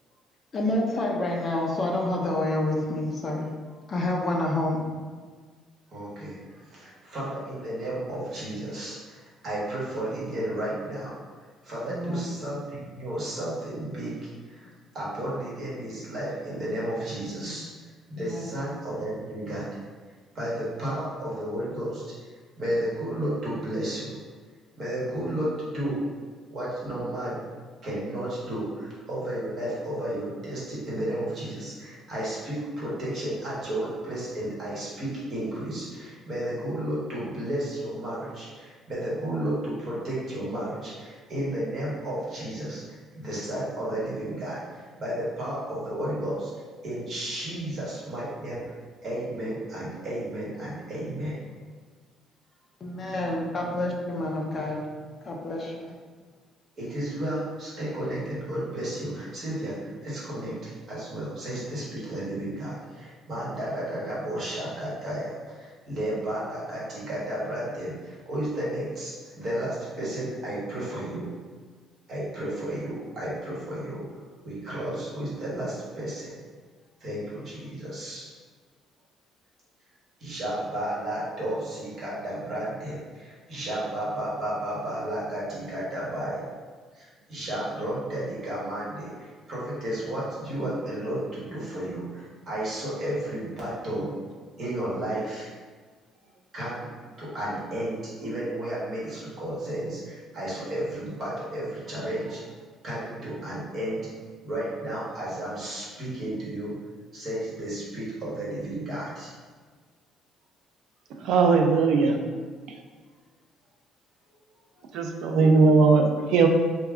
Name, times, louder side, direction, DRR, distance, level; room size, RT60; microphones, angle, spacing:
voice 1, 0.5-3.4 3.9-4.8 12.0-12.3 17.4-17.5 18.1-18.5 52.8-54.8 55.2-55.9, left 1 dB, 25° left, 0 dB, 0.5 m, -28 dB
voice 2, 5.9-11.2 11.6-14.7 14.9-17.7 18.1-19.7 20.3-22.2 22.6-24.2 24.7-26.0 26.5-27.5 27.8-48.8 49.0-51.4 56.8-71.3 72.1-74.1 74.4-76.4 77.0-78.3 80.2-86.4 86.9-94.2 94.6-95.5 96.5-102.6 102.8-104.1 104.4-106.8 107.1-109.3, right 1 dB, 35° right, -7 dB, 1.2 m, -33 dB
voice 3, 111.2-112.2 114.9-116.5, right 4 dB, 65° right, 3 dB, 0.4 m, -19 dB
3.5 x 2.3 x 3.5 m, 1.5 s
cardioid pair, 175°, 0 cm